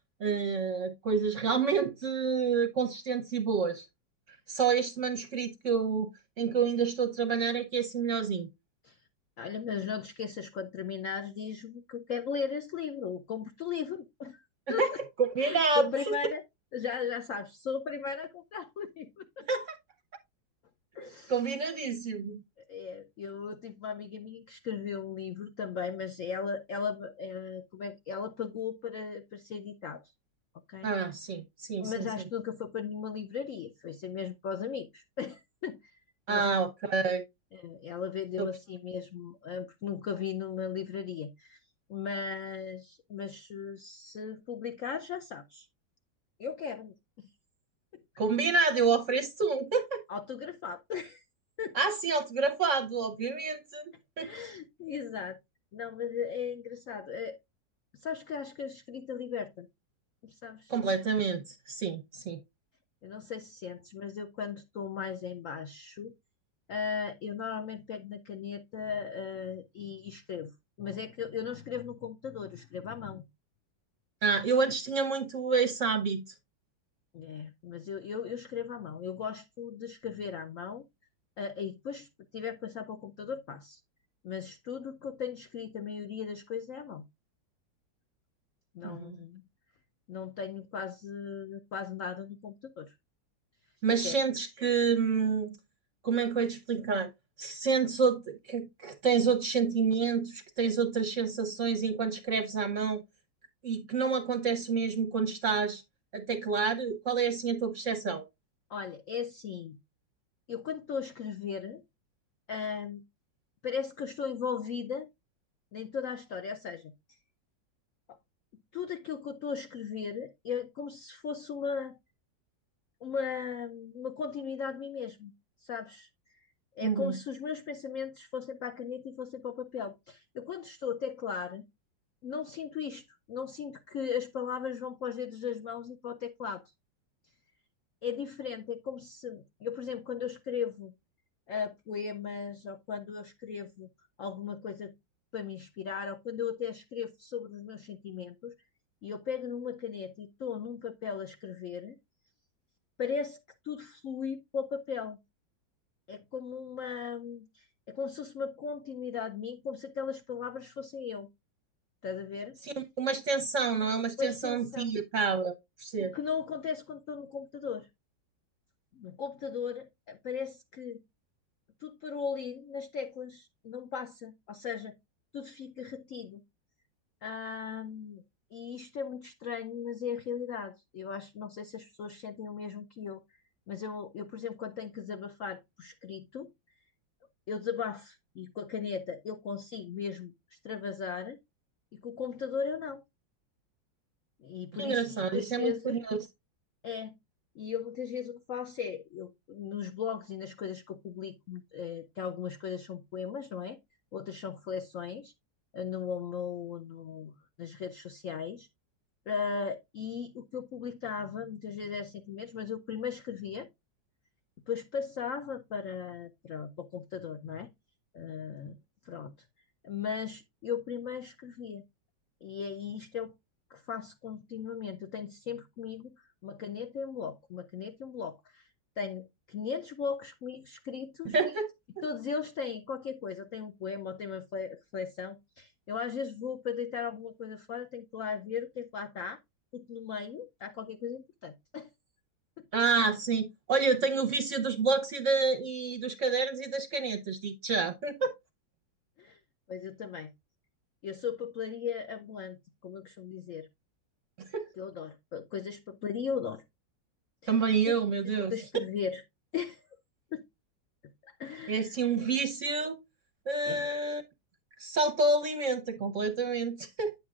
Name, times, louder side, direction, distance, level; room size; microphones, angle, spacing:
voice 1, 0.2-3.9 4.5-6.1 6.4-8.5 14.7-14.9 15.2-15.9 19.5-19.8 21.0-22.4 30.8-32.1 36.3-37.2 38.4-38.5 48.2-50.0 51.7-54.3 60.7-62.4 74.2-76.2 88.8-89.2 93.8-95.6 96.0-97.1 97.4-103.0 103.6-105.8 106.1-108.2 126.8-127.1 162.6-166.1 194.8-196.2 231.2-231.7 232.0-232.1 242.7-248.3 254.4-254.7 257.5-258.5 261.7-263.0 263.5-264.2 264.8-267.1, right 5 dB, 55° right, 0.8 m, -29 dB
voice 2, 9.4-14.4 14.7-14.8 15.4-16.4 16.7-19.4 20.9-21.3 22.7-30.1 30.7-30.9 31.8-36.0 36.3-36.5 37.5-41.6 41.9-45.7 46.4-47.3 47.9-48.0 50.1-51.2 51.6-51.8 54.2-55.4 55.7-57.4 58.0-59.7 60.2-60.8 63.0-66.1 66.7-70.5 70.8-73.2 77.1-80.8 81.4-83.8 84.2-87.0 88.7-89.4 90.1-92.9 93.9-94.2 108.7-109.8 110.5-111.8 112.5-113.0 113.6-115.1 115.7-117.2 118.7-122.0 123.0-125.3 125.6-126.1 126.8-131.6 132.2-133.0 133.3-136.6 138.0-140.9 141.5-143.9 144.2-144.9 145.3-148.5 149.0-152.0 153.0-153.4 153.6-155.2 156.1-161.3 162.0-162.6 164.2-164.8 166.0-167.9 168.9-171.0 171.8-174.9 175.3-176.4 177.2-178.2 178.5-183.2 183.7-186.5 187.5-191.4 191.9-193.0 194.4-196.0 196.8-197.1 197.6-203.8 204.1-205.3 205.7-207.3 207.6-208.7 209.3-213.7 214.7-217.7 218.1-218.8 219.0-219.3 219.8-221.8 222.4-223.3 223.7-228.7 229.0-231.4 232.0-239.4 239.7-241.9 249.2-249.4 249.7-250.3 251.0-253.7 254.8-256.6 257.4-257.9 258.2-259.2 259.5-259.8 260.3-260.4 261.2-261.9 263.7-263.9, left 7 dB, 75° left, 0.7 m, -37 dB
9.4 x 7.9 x 2.4 m
omnidirectional pair, 2.1 m